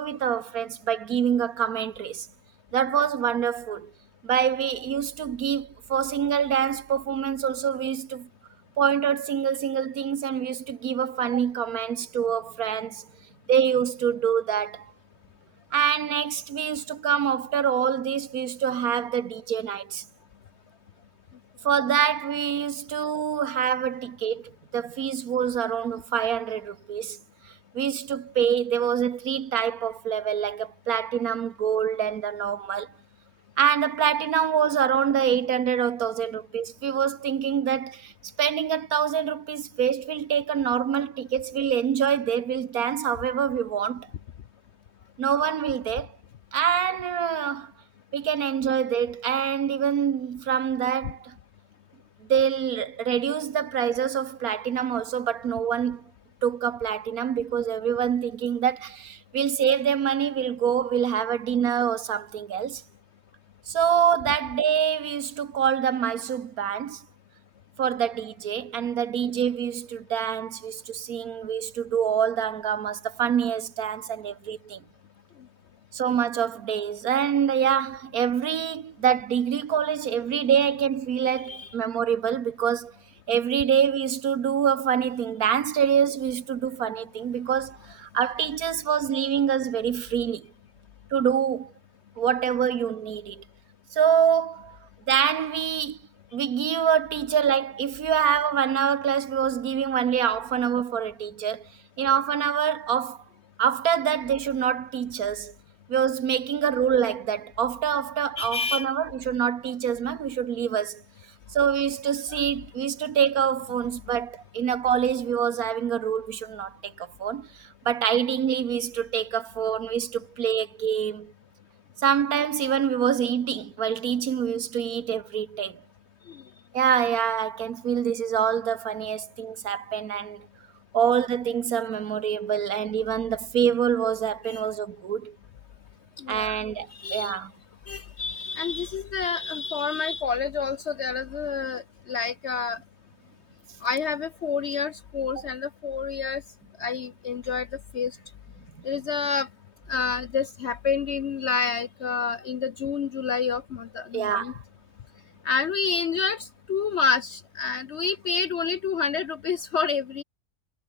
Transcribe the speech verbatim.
with our friends by giving a commentaries. That was wonderful. By we used to give for single dance performance also, we used to point out single single things and we used to give a funny comments to our friends. They used to do that. And next we used to come after all this, we used to have the DJ nights. For that we used to have a ticket. The fees was around five hundred rupees. We used to pay. There was a three type of level, like a platinum, gold and the normal. And the platinum was around the eight hundred or one thousand rupees. We was thinking that spending a one thousand rupees waste, will take a normal tickets, we'll enjoy there, we'll dance however we want, no one will there. And uh, we can enjoy that. And even from that, they'll reduce the prices of platinum also, but no one took a platinum because everyone thinking that we'll save them money, we'll go, we'll have a dinner or something else. So that day we used to call the Mysore bands for the D J, and the D J we used to dance, we used to sing, we used to do all the angamas, the funniest dance and everything. So much of days. And yeah, every that degree college, every day I can feel like memorable because every day we used to do a funny thing. Dance studios we used to do funny thing because our teachers was leaving us very freely to do whatever you need it. So then we we give a teacher, like if you have a one hour class, we was giving only half an hour for a teacher. In half an hour of after that they should not teach us. We was making a rule like that. After after half an hour, we should not teach us, ma'am. We should leave us. So we used to see, we used to take our phones, but in a college we was having a rule we should not take a phone. But ideally we used to take a phone, we used to play a game. Sometimes even we was eating while teaching, we used to eat every time. Yeah, yeah, I can feel this is all the funniest things happen, and all the things are memorable, and even the farewell was happen was a good. Yeah. And yeah, And this is the um, for my college also there is a like uh, I have a four years course, and the four years I enjoyed the feast. There is a uh, this happened in like uh, in the June July of month, yeah, month, and we enjoyed too much, and we paid only two hundred rupees for every.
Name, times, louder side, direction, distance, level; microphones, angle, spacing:
voice 1, 0.0-2.3 2.7-3.9 4.2-8.3 8.8-13.0 13.5-14.9 15.7-20.0 21.6-27.2 27.7-32.9 33.6-38.1 38.4-44.1 45.2-46.1 46.5-47.7 48.1-51.3 52.2-56.0 56.4-62.8 63.7-67.0 67.8-74.8 75.9-82.9 83.3-90.5 91.1-91.7 92.2-93.4 93.9-94.8 95.1-96.0 96.3-101.7 102.0-103.2 103.6-105.5 105.9-111.0 111.5-121.3 122.0-125.8 126.7-130.5 130.9-135.4 136.3-137.5 145.4-145.5 154.1-154.6, right 8 dB, 65° right, 1.6 m, -25 dB
voice 2, 108.4-108.9 126.3-126.4 134.5-134.6 136.2-136.6 136.9-137.4 137.9-142.8 143.8-146.4 146.8-148.2 148.8-149.5 149.9-154.5 155.4-160.2, left 5 dB, 55° left, 0.8 m, -28 dB
omnidirectional pair, 1.7 m